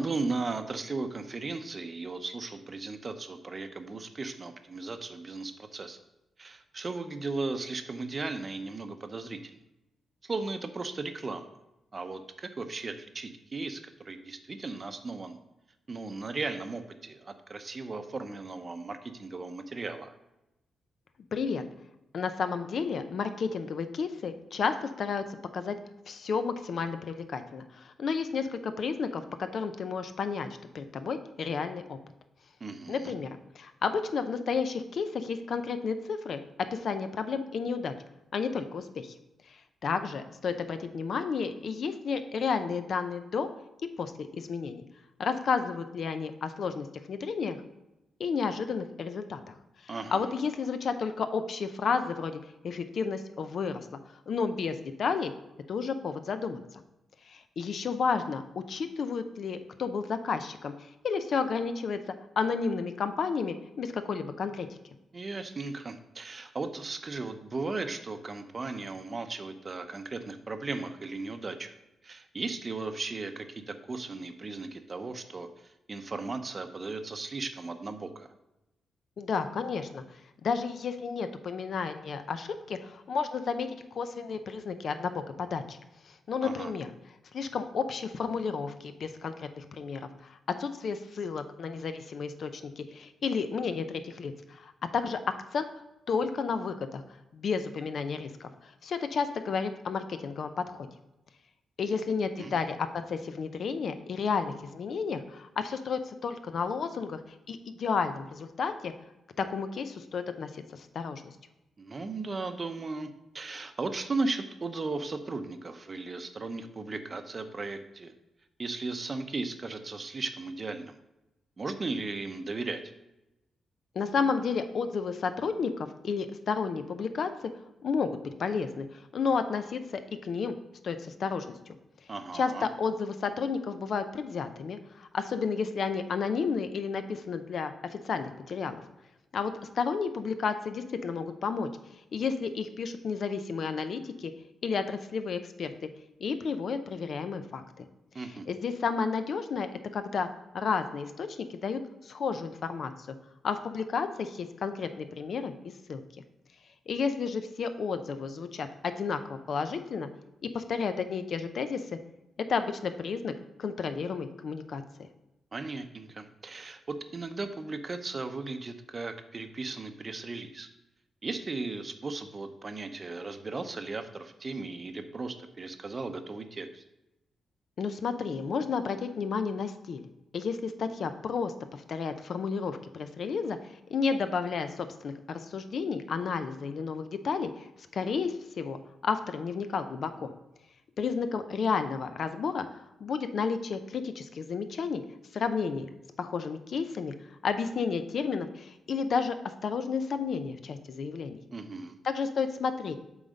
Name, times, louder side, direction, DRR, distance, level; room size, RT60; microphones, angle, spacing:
voice 1, 0.0-6.0 6.4-9.6 10.2-11.5 11.9-15.4 15.9-20.1 32.6-33.1 49.9-50.2 65.1-71.7 72.0-75.5 75.9-78.3 86.4-86.7 101.8-102.0 102.4-102.5 111.8-113.1 113.3-118.1 118.6-121.0 121.6-122.8 132.1-132.6 148.1-148.5 165.5-170.7 171.2-176.8 201.5-202.0, right 3 dB, 35° right, 8 dB, 0.7 m, -36 dB
voice 2, 21.3-21.6 22.1-25.2 25.5-25.8 26.1-30.5 30.7-32.0 32.9-36.4 36.7-37.9 38.3-39.1 39.8-43.5 44.0-44.8 45.2-47.6 48.2-49.5 50.1-52.4 52.6-53.9 54.3-55.3 55.7-56.6 57.3-58.4 58.7-60.7 61.0-62.0 62.4-64.7 79.2-80.0 80.4-85.8 86.3-86.9 87.3-95.2 95.5-95.7 96.1-97.0 97.3-100.9 101.8-107.2 107.5-108.9 109.4-111.3 123.9-127.3 127.8-128.9 129.1-130.5 130.8-131.7 132.3-138.8 139.3-141.7 142.1-144.3 144.6-145.9 146.2-147.9 148.2-150.3 150.5-152.9 153.4-155.5 155.9-156.0 156.9-160.1 160.4-161.8 162.4-163.3 163.6-164.8 177.8-180.1 180.3-187.7 187.9-190.3 191.0-192.6 193.0-195.0 195.3-195.9 196.2-197.1 197.4-199.4 199.6-201.4 202.0-203.0, left 5 dB, 60° left, 9 dB, 0.6 m, -32 dB
7.5 x 4.0 x 5.1 m, 0.94 s
cardioid pair, 95°, 0 cm